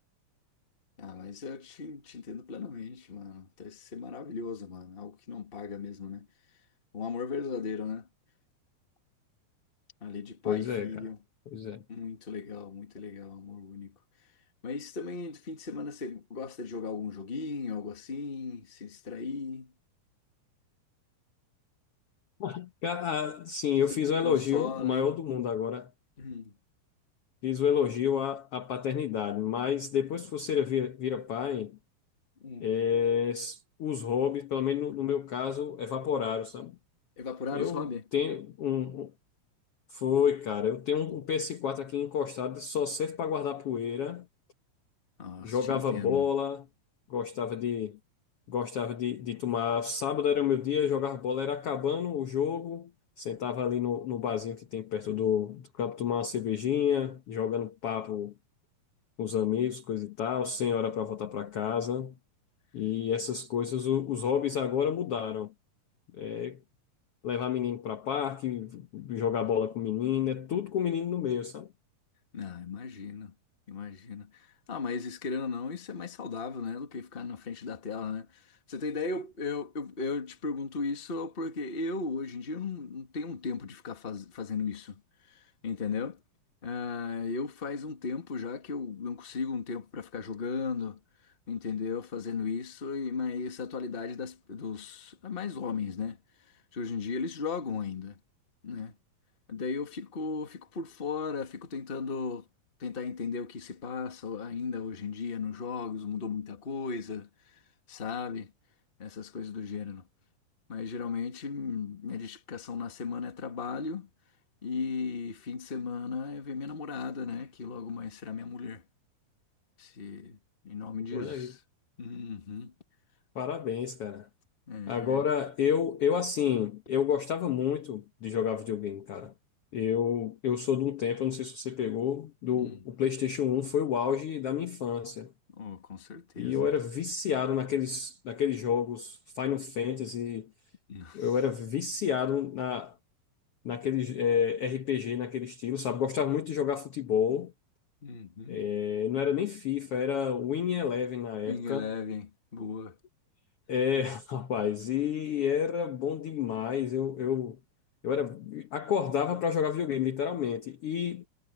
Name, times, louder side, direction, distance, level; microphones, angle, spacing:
voice 1, 1.0-6.3 6.9-8.1 10.0-11.2 11.9-13.9 14.6-19.7 23.9-25.1 26.2-26.5 32.4-32.7 37.2-38.0 45.2-46.2 72.3-73.3 73.7-85.0 85.3-86.2 86.6-91.0 91.5-96.2 96.7-98.2 98.6-98.9 99.5-102.5 102.8-107.6 107.9-108.5 109.0-110.1 110.7-114.1 114.6-118.8 119.8-120.4 120.6-121.6 122.0-122.7 124.7-125.2 132.5-132.8 135.5-136.7 140.9-141.3 148.0-148.6 151.5-153.0, left 5 dB, 25° left, 1.2 m, -36 dB
voice 2, 10.4-11.0 11.5-11.8 22.4-25.9 27.4-31.8 32.6-36.8 37.5-39.1 39.9-44.3 45.4-46.6 47.1-48.0 48.5-52.9 53.2-58.3 59.2-62.2 62.7-65.5 66.2-66.6 67.2-71.7 121.1-121.5 123.3-124.3 124.9-129.3 129.7-135.3 136.4-140.5 141.1-142.9 143.6-147.5 148.5-151.9 153.7-157.6 158.0-161.3, left 8 dB, 70° left, 1.4 m, -30 dB
omnidirectional pair, 4.2 m